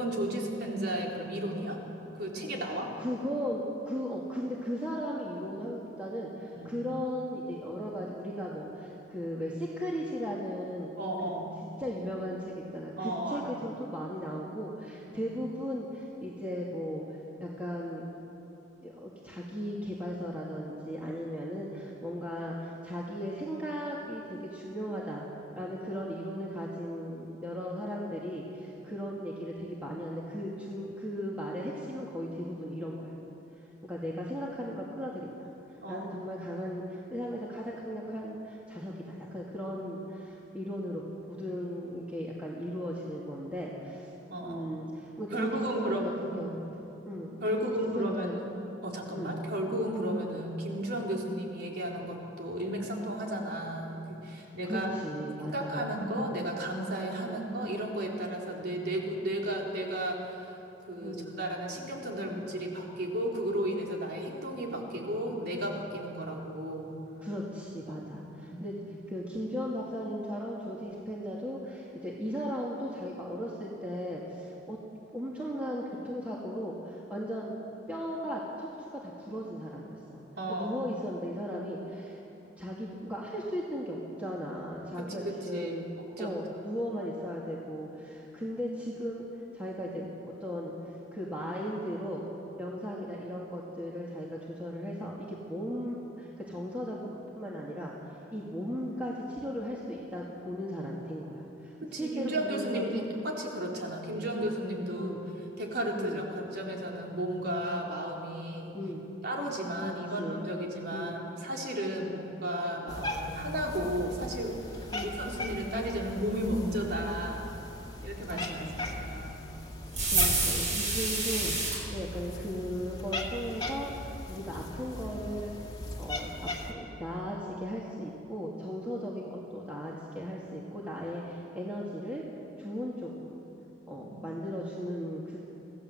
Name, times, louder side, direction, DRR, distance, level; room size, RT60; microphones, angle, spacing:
voice 1, 0.0-1.8 2.1-2.9 6.5-6.8 11.0-11.5 13.0-13.6 15.1-15.3 35.8-36.1 44.3-44.7 45.3-46.5 47.4-48.4 48.8-54.9 55.5-60.6 60.8-66.9 67.9-68.7 80.4-80.9 85.0-86.3 101.9-105.1 105.6-108.7 109.2-117.5 118.0-118.5 119.0-119.4 134.1-134.2, right 1 dB, 60° right, -1 dB, 4.0 m, -34 dB
voice 2, 2.6-10.9 11.6-17.0 17.4-18.0 18.8-25.2 25.6-33.1 33.8-35.5 35.9-44.1 44.4-46.6 47.0-47.6 48.0-48.4 49.1-49.4 50.3-50.4 54.4-56.1 57.3-57.4 61.0-61.3 67.2-74.8 75.1-77.6 77.9-80.2 80.5-82.2 82.6-85.9 86.2-89.3 89.5-92.2 92.6-97.9 98.3-103.1 105.0-105.2 105.9-106.2 108.7-109.1 109.8-110.4 110.9-111.2 112.0-112.2 114.9-115.1 118.3-118.9 120.0-125.7 126.0-132.2 132.6-133.4 133.9-135.4, equal, 10° right, -5 dB, 2.4 m, -37 dB
Cat, 112.9-126.7, left 1 dB, 25° left, 2.2 m, -39 dB
sound 1, 119.9-121.8, right 2 dB, 45° right, 6.1 m, -28 dB
26.5 x 17.0 x 8.0 m, 3.0 s
head